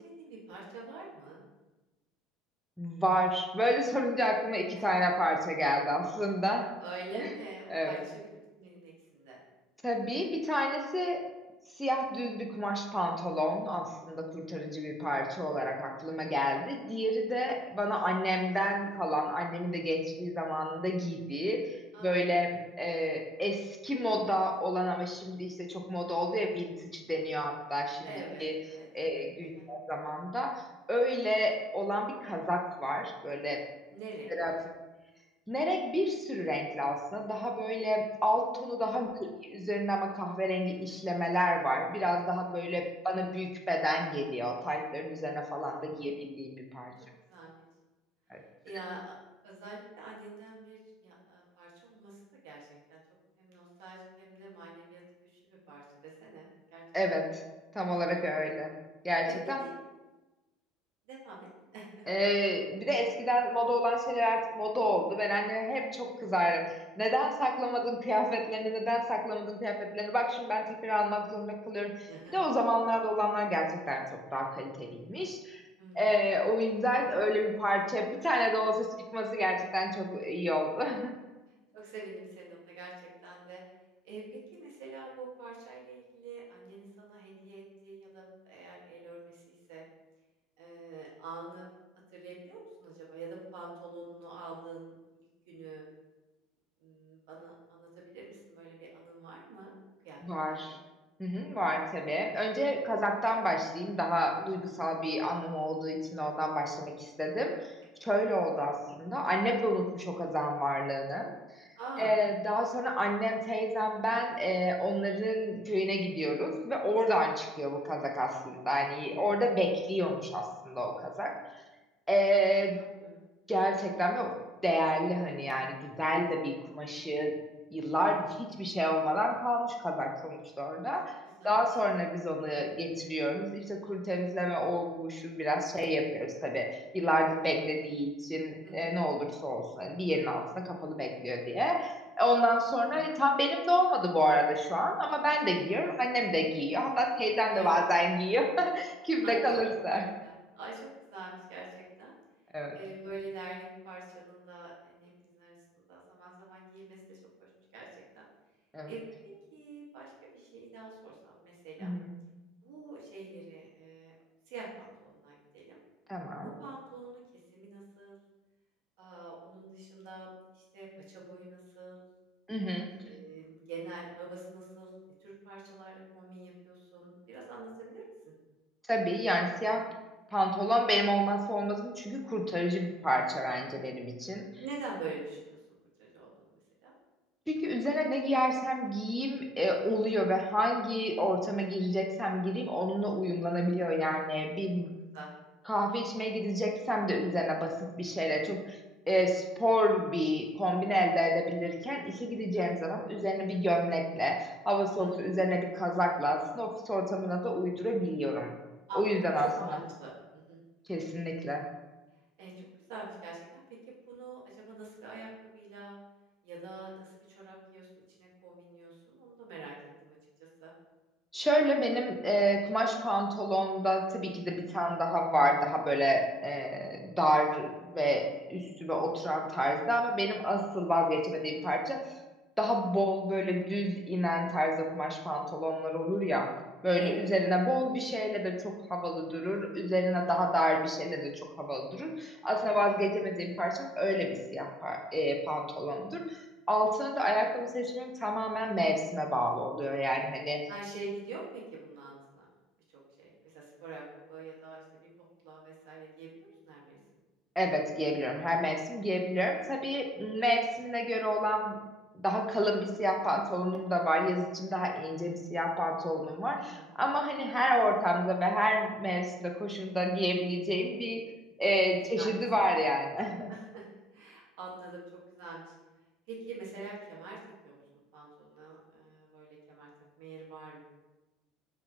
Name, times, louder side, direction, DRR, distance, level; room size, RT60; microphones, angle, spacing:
voice 1, 0.0-1.4 4.7-4.9 6.8-9.4 14.4-14.6 21.9-22.2 28.0-28.9 29.6-29.7 33.9-34.4 39.0-39.2 46.8-46.9 47.3-47.7 48.6-49.1 49.4-53.0 53.4-56.8 57.1-57.2 57.8-58.0 59.3-59.7 61.1-62.1 72.1-72.4 75.8-76.2 81.7-83.6 84.0-89.9 90.6-91.7 92.1-95.0 95.5-95.9 96.8-99.7 100.0-100.2 100.5-100.8 111.8-112.1 119.0-119.5 122.4-123.2 131.2-131.8 138.6-139.0 142.9-143.0 147.5-147.7 149.2-152.2 152.7-158.3 158.9-161.9 162.6-164.1 164.5-165.8 166.4-167.2 167.5-168.2 169.0-172.0 172.9-174.9 175.2-178.3 184.6-185.6 186.0-186.5 186.8-186.9 195.1-195.3 205.0-205.3 208.9-210.6 212.4-216.0 216.4-217.9 218.2-219.8 220.0-220.7 237.0-237.3 240.1-240.3 242.5-242.8 250.7-252.5 253.2-257.0 259.2-259.5 266.6-266.9 272.2-272.7 273.5-273.9 274.1-275.0 275.3-275.7 276.3-279.9 280.2-280.8, right 3 dB, 80° right, -3 dB, 0.7 m, -46 dB
voice 2, 2.8-6.7 7.2-7.3 7.7-8.0 9.8-11.3 11.8-28.1 28.4-28.6 28.9-33.6 34.3-34.5 35.5-46.9 48.3-48.4 56.9-57.4 57.7-58.7 59.0-59.6 62.1-74.0 74.3-75.6 76.0-81.1 100.2-100.8 101.2-107.8 108.0-111.3 112.0-121.3 122.1-122.8 123.5-124.3 124.6-127.4 127.7-131.2 131.4-150.0 152.5-152.7 158.7-158.9 161.8-162.1 166.1-166.5 172.5-172.9 178.9-179.8 180.3-184.5 187.5-194.9 195.7-198.8 199.1-208.5 208.9-209.5 210.9-211.6 221.3-232.1 232.6-236.5 236.8-241.3 241.6-246.4 246.7-250.6 257.6-261.8 262.1-271.2 271.6-273.5, equal, ahead, 1 dB, 0.4 m, -30 dB
2.9 x 2.3 x 2.4 m, 1.1 s
supercardioid pair, 100°, 0 cm